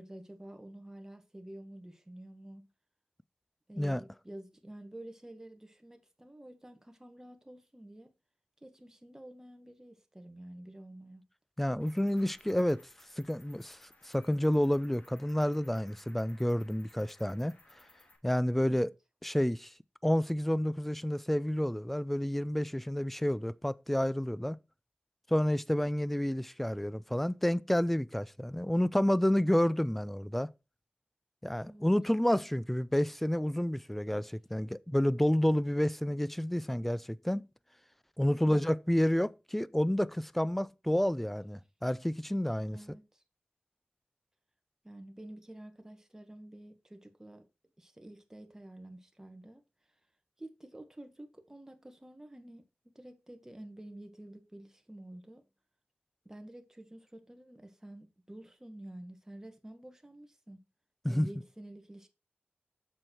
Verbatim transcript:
acaba onu hâlâ seviyor mu, düşünüyor mu? Ya Eee, yazıcı yani, böyle şeyleri düşünmek istemem. O yüzden kafam rahat olsun diye geçmişinde olmayan biri isterim, yani biri olmayan. Ya uzun ilişki evet sıkı- sakıncalı olabiliyor. Kadınlarda da aynısı. Ben gördüm birkaç tane. Yani böyle Evet. şey on sekiz on dokuz yaşında sevgili oluyorlar. Böyle yirmi beş yaşında bir şey oluyor. Pat diye ayrılıyorlar. Sonra işte ben yeni bir ilişki arıyorum falan. Denk geldi birkaç tane. Unutamadığını gördüm ben orada. Yani Evet. unutulmaz çünkü bir beş sene uzun bir süre gerçekten. Ge- Böyle dolu dolu bir beş sene geçirdiysen gerçekten unutulacak bir yeri yok ki onu da kıskanmak doğal yani. Erkek için de aynısı. Evet. Yani, benim bir kere arkadaşlarım bir çocukla, işte, ilk date ayarlamışlardı. Gittik, oturduk. on dakika sonra, hani, direkt dedi, yani, benim yedi yıllık bir ilişkim oldu. Ben direkt çocuğun suratına dedim, "E, sen dulsun yani. Sen resmen boşanmışsın. Hani, yedi senelik ilişki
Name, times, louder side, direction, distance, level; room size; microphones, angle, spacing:
voice 1, 0.0-2.7 3.7-8.1 8.6-11.3 18.6-18.9 31.6-31.9 38.3-38.6 42.7-43.2 44.8-47.5 47.8-49.6 50.4-55.4 56.2-60.7 61.1-62.1, right 1 dB, 15° right, 1.4 m, -49 dB
voice 2, 11.6-12.8 13.2-13.8 14.1-17.6 18.2-18.9 19.2-19.7 20.0-24.6 25.3-30.5 31.4-37.5 38.2-42.8 61.0-61.3, equal, 5° left, 0.4 m, -29 dB
Cricket, 11.8-18.2, left 2 dB, 45° left, 3.2 m, -61 dB
7.6 x 6.4 x 4.3 m
wide cardioid pair, 85°, 4 cm